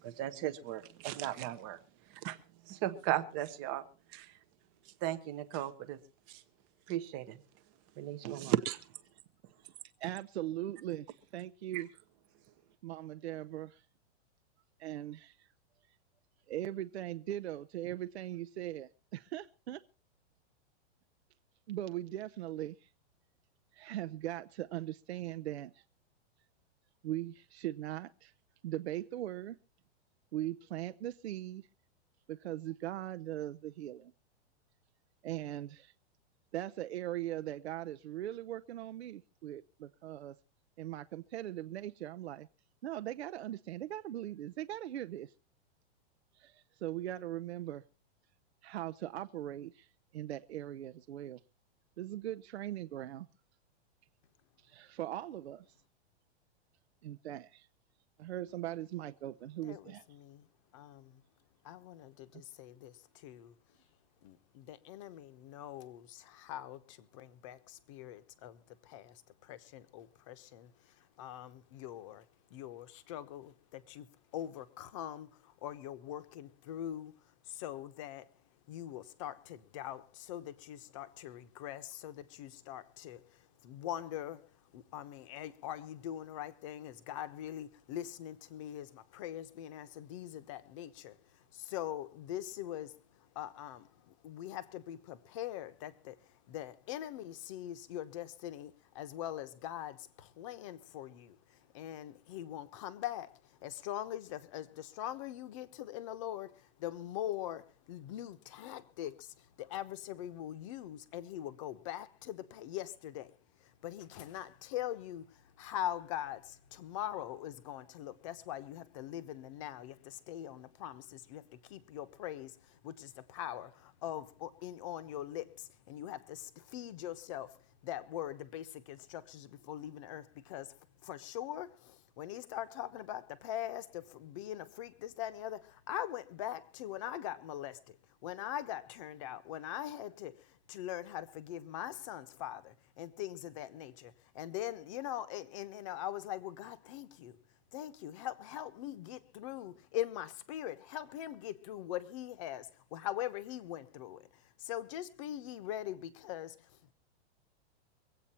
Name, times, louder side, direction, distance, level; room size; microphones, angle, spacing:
voice 1, 0.0-1.8 2.1-2.4 2.7-4.3 4.9-6.0 6.3-6.4 6.9-7.4 8.0-8.8 11.7-11.8, right 12 dB, 20° right, 0.7 m, -36 dB
voice 2, 10.0-11.1 11.3-11.9 12.8-13.8 14.8-15.5 16.5-19.8 21.7-22.9 23.7-25.8 27.0-28.3 28.6-29.6 30.3-31.7 32.3-34.1 35.2-35.9 36.5-40.3 40.8-42.5 42.8-45.3 46.4-47.8 48.6-49.9 50.1-51.4 52.0-53.3 54.6-55.7 57.0-57.7 58.2-60.0 62.3-62.4, right 13 dB, 70° right, 0.7 m, -40 dB
voice 3, 59.6-60.5 60.7-61.2 61.6-63.5 64.2-72.2 72.5-74.1 74.3-77.1 77.4-78.3 78.7-113.3 113.6-138.0 138.2-147.4 147.7-156.9, left 12 dB, 30° left, 1.0 m, -42 dB
24.0 x 8.6 x 4.3 m
supercardioid pair, 175°, 33 cm